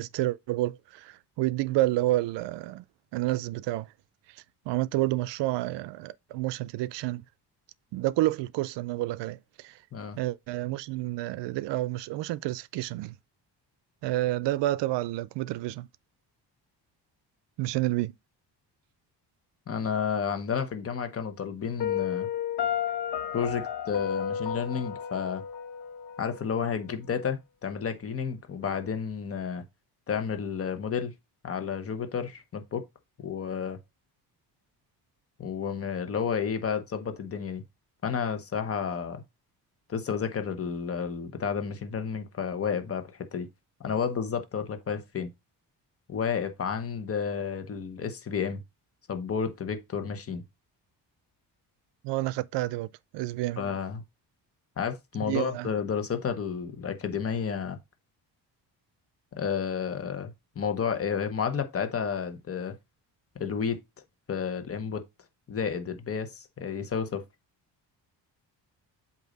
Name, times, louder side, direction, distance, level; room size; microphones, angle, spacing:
voice 1, 0.0-2.8 3.1-3.9 4.7-7.2 7.9-9.8 10.2-13.2 14.0-15.9 17.6-18.1 52.0-53.6 55.2-55.7, right 16 dB, 85° right, 0.5 m, -29 dB
voice 2, 19.7-22.3 23.3-25.4 26.2-29.6 30.1-31.1 31.4-32.8 33.2-33.8 35.4-37.6 38.0-39.2 39.9-43.5 43.8-45.3 46.1-48.6 49.1-50.4 53.6-54.0 54.8-57.8 59.3-62.7 63.3-63.8 64.3-65.0 65.5-67.2, left 6 dB, 35° left, 1.1 m, -31 dB
Piano, 21.8-26.7, left 9 dB, 75° left, 1.3 m, -32 dB
8.0 x 2.8 x 5.1 m
cardioid pair, 130°, 41 cm